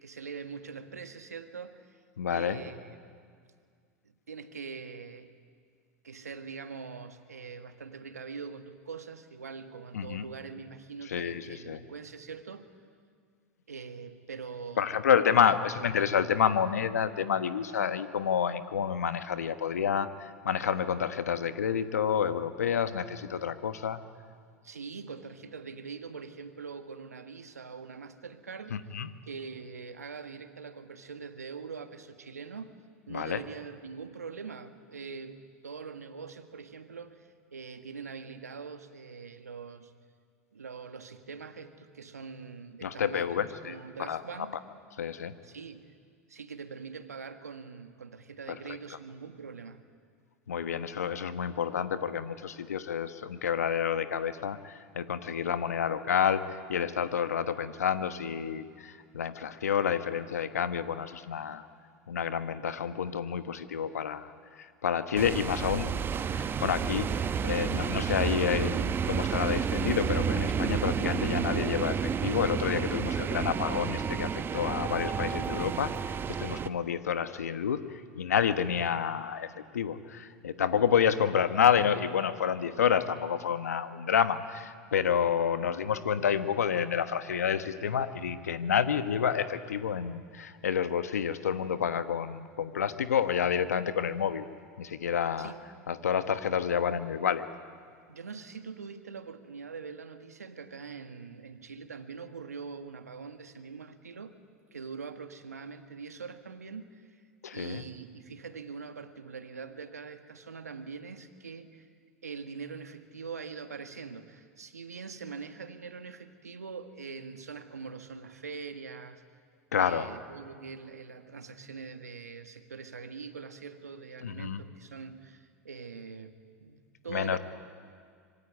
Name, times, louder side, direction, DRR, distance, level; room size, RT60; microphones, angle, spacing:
voice 1, 0.0-2.0 2.3-3.0 4.0-5.3 6.0-12.7 13.7-15.0 24.6-28.9 29.3-39.9 40.5-44.6 45.4-45.9 46.3-49.8 95.4-95.6 98.1-104.3 104.7-107.2 107.5-111.9 112.2-119.2 119.7-127.4, right 5 dB, 90° right, 8 dB, 1.6 m, -43 dB
voice 2, 2.2-2.6 9.9-10.2 11.1-11.8 14.8-24.0 28.7-29.1 33.1-33.4 42.8-43.8 44.1-44.5 45.0-45.4 48.5-48.6 50.5-56.4 56.7-61.6 62.1-64.3 64.6-75.9 76.4-94.5 94.8-95.5 95.9-97.5 107.4-107.8 119.7-120.1 124.2-124.6 127.1-127.4, left 8 dB, 80° left, 11 dB, 1.3 m, -29 dB
sound 1, 65.2-76.7, right 7 dB, 25° right, 1.0 m, -30 dB
25.5 x 23.5 x 9.5 m, 2.1 s
hypercardioid pair, 90°, 8 cm